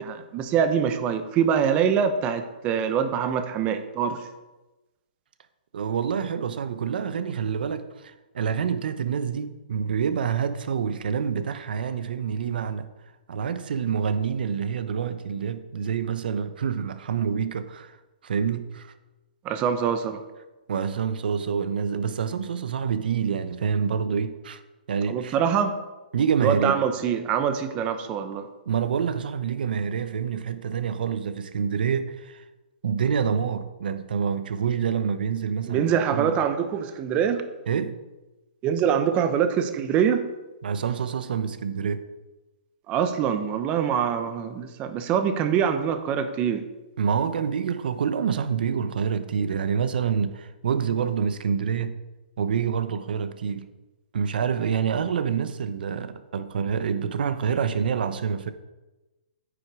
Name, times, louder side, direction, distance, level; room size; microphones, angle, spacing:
voice 1, 0.0-4.2 19.4-20.2 25.1-25.8 26.4-28.5 35.7-37.4 38.6-40.3 42.9-46.6, right 8 dB, 25° right, 0.8 m, -24 dB
voice 2, 5.7-12.9 13.3-18.0 18.2-18.9 20.7-24.6 24.9-25.4 26.1-26.8 28.7-32.4 32.8-36.3 37.7-38.0 40.6-42.0 47.0-52.0 52.4-53.7 54.1-58.5, right 7 dB, 70° right, 0.9 m, -27 dB
9.1 x 6.8 x 4.8 m
hypercardioid pair, 150°, 5 cm